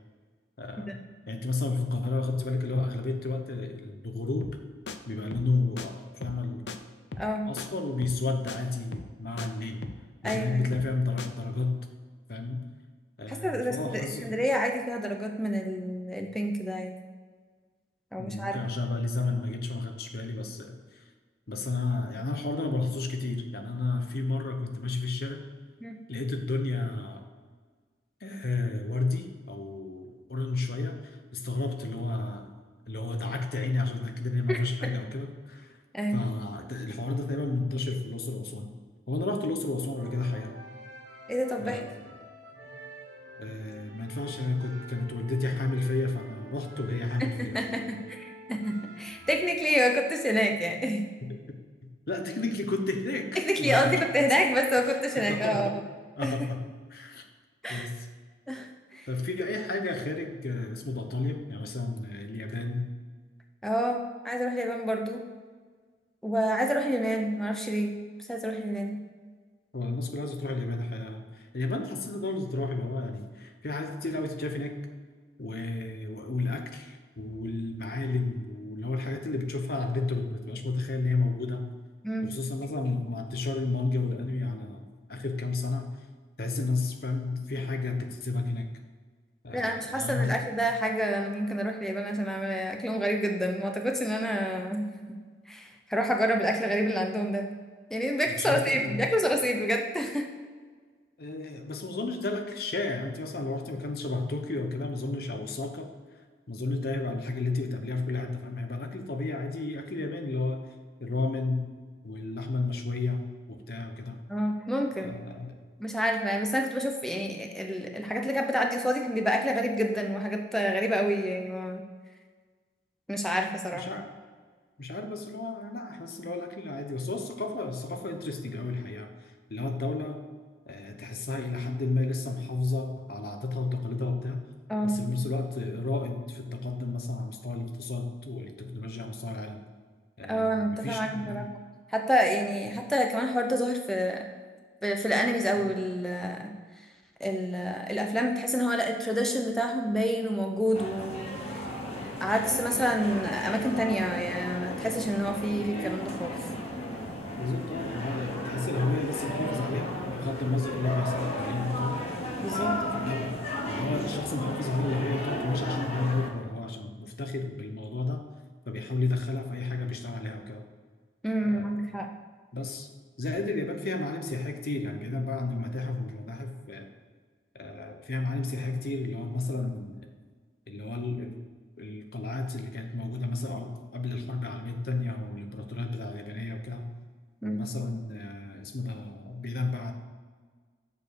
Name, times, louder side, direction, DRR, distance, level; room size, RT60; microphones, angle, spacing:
voice 1, 0.6-1.0 1.3-4.5 5.1-6.7 7.4-9.9 10.2-11.8 12.3-12.6 13.2-14.3 18.2-21.1 21.5-25.4 26.1-27.3 28.2-32.5 32.9-35.7 36.1-38.7 39.1-40.5 41.6-42.1 43.4-47.8 51.2-54.1 54.9-55.7 56.2-56.6 56.9-57.3 57.7-58.1 59.1-62.9 69.7-74.8 75.4-81.7 82.2-84.8 85.1-85.9 86.4-88.7 89.4-90.4 98.3-99.1 101.2-105.9 106.5-110.7 111.0-111.7 112.0-114.3 115.0-115.6 123.7-124.1 124.8-130.2 130.7-134.4 134.8-139.6 140.2-141.4 142.7-142.8 145.6-145.7 157.4-162.0 162.5-168.2 168.7-170.6 171.4-171.8 172.5-172.9 173.2-176.9 177.5-180.1 180.7-181.4 181.8-186.9 187.4-189.9, left 3 dB, 60° left, 5 dB, 0.8 m, -32 dB
sound 1, 4.4-4.6 4.9-5.0 5.3-5.5 5.8-5.9 6.2-6.4 6.7-6.8 7.1-7.3 7.6-7.7 8.0-8.2 8.5-8.6 8.9-9.1 9.4-9.5 9.8-10.4 10.7-10.9 11.2-11.3, left 3 dB, 80° left, 0.6 m, -38 dB
voice 2, 10.2-10.6 13.3-17.0 18.1-18.6 25.8-26.0 34.5-34.6 35.9-36.2 41.3-41.8 47.2-51.1 53.4-55.8 56.2-56.5 57.6-57.9 58.5-59.0 63.6-65.2 66.2-67.9 68.3-69.0 82.0-82.3 89.5-94.9 95.5-97.5 97.9-100.3 114.3-115.2 115.8-121.8 123.1-123.8 134.7-135.0 140.3-141.5 141.9-144.3 144.8-146.5 147.2-151.3 152.2-156.4 162.4-163.1 171.2-172.1 187.4-187.6, equal, 5° left, 2 dB, 0.6 m, -28 dB
sound 2, 40.0-49.6, right 1 dB, 70° right, 1.7 m, -47 dB
sound 3, 150.7-166.3, left 1 dB, 35° left, 1.1 m, -34 dB
6.8 x 5.2 x 6.5 m, 1.5 s
head